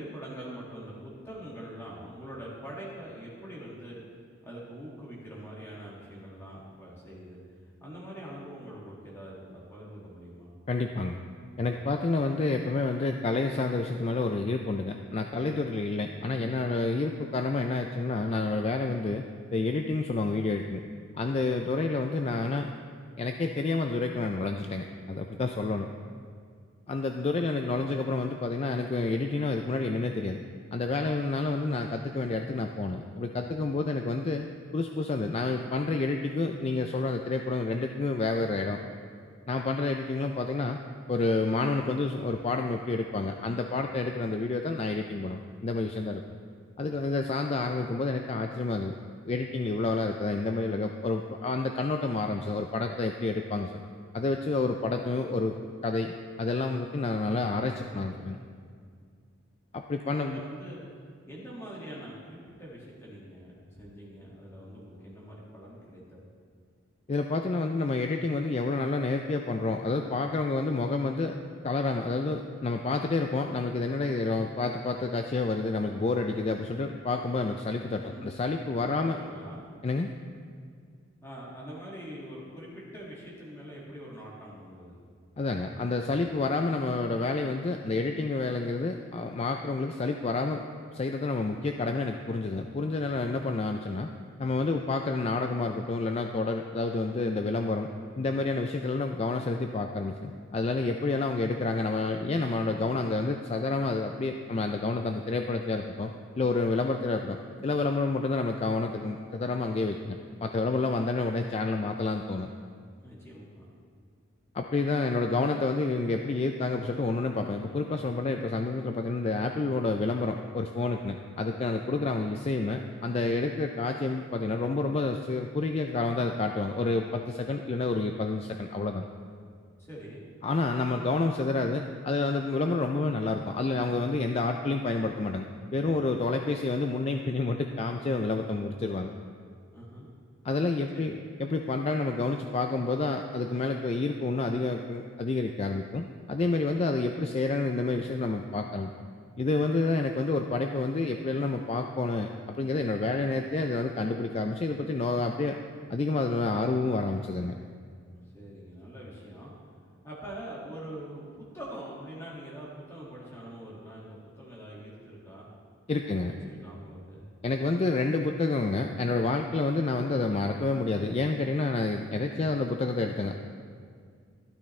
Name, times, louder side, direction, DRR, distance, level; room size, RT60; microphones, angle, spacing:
voice 1, 0.0-4.0 4.4-7.4 7.8-10.5 57.8-58.3 60.0-60.8 61.3-66.3 78.0-78.3 78.8-79.6 81.2-85.0 113.0-113.6 129.8-130.2 139.7-140.1 140.9-141.1 158.3-159.5 160.0-165.5 166.0-167.3, right 1 dB, 15° left, -6 dB, 1.9 m, -44 dB
voice 2, 10.7-11.2 11.6-19.2 19.5-20.8 21.1-22.7 23.2-25.9 26.9-30.4 30.7-34.5 34.7-38.8 39.5-40.8 41.1-46.2 46.8-48.9 49.3-53.8 54.1-55.5 55.8-58.4 59.7-60.4 67.1-71.4 71.6-79.2 79.8-80.1 85.4-90.6 90.9-94.1 94.4-97.9 98.2-107.4 107.6-112.5 114.5-129.0 130.4-139.1 140.4-148.9 149.4-155.6 155.9-157.6 165.9-166.3 167.4-173.3, left 3 dB, 30° left, 5 dB, 0.3 m, -29 dB
12.0 x 12.0 x 3.2 m, 2.1 s
head